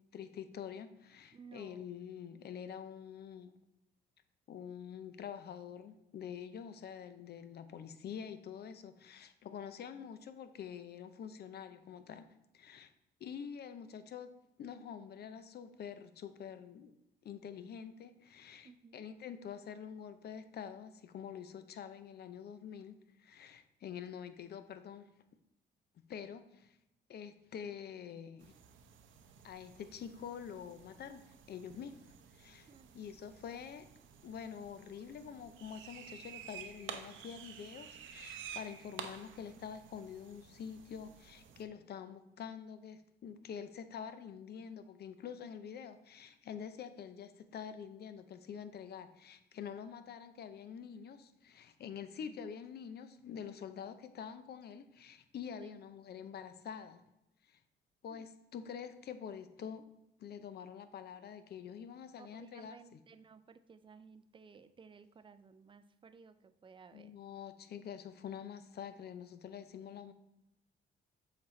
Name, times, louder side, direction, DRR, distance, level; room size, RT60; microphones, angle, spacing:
voice 1, 0.1-3.5 4.5-12.3 12.5-12.9 13.2-14.3 14.6-16.9 17.2-25.1 26.1-26.8 27.1-28.5 29.4-32.7 32.9-33.9 34.2-57.0 57.4-57.6 58.0-59.9 60.2-63.0 66.9-70.1, left 7 dB, 55° left, 11 dB, 0.5 m, -46 dB
voice 2, 1.3-1.9 18.6-19.1 32.7-32.9 55.6-55.8 58.1-58.3 62.2-67.1, right 5 dB, 25° right, 12 dB, 0.4 m, -57 dB
sound 1, 28.4-41.6, right 8 dB, 75° right, 0.6 m, -52 dB
7.2 x 4.1 x 3.1 m, 0.87 s
cardioid pair, 90°, 20 cm